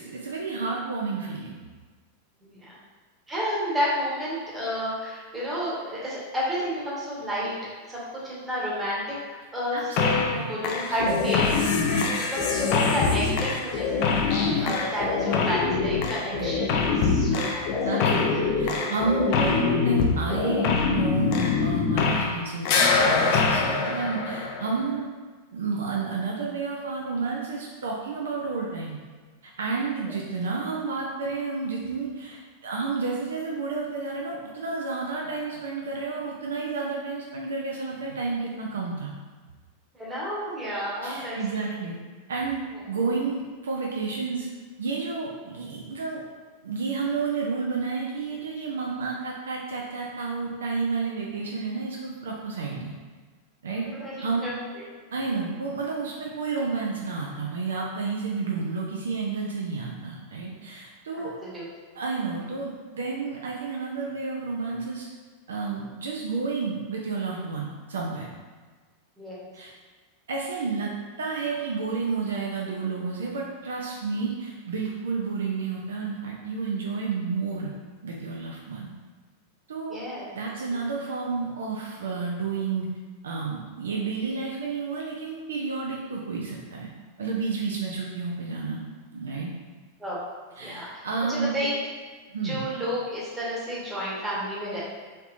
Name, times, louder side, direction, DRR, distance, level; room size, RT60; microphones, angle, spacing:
voice 1, 0.0-1.5 9.7-11.4 11.9-12.1 14.5-14.8 16.3-16.6 17.8-25.1 25.5-29.0 29.4-39.1 41.0-41.9 42.3-44.5 44.8-46.2 46.6-52.9 53.6-53.9 54.2-54.5 55.1-61.3 61.9-65.1 65.5-68.3 69.5-69.7 70.3-70.9 71.2-77.7 78.0-78.9 79.7-80.0 80.3-82.9 83.2-86.9 87.2-88.8 89.1-89.5 90.6-91.5 92.3-92.6, right 4 dB, 65° right, -2 dB, 0.4 m, -31 dB
voice 2, 2.4-2.8 3.3-7.5 7.9-9.2 9.5-11.8 12.3-18.0 18.7-18.9 30.0-30.1 39.9-41.8 53.9-54.8 61.4-61.7 69.2-69.5 79.9-80.3 90.0-90.2 90.6-90.9 91.3-91.7 92.4-94.8, equal, 10° right, -8 dB, 1.1 m, -31 dB
sound 1, 10.0-10.4 10.6-22.4 22.7-24.9, left 4 dB, 45° left, 0.4 m, -24 dB
3.2 x 2.8 x 2.5 m, 1.4 s
figure-of-eight pair, 90°, 0 cm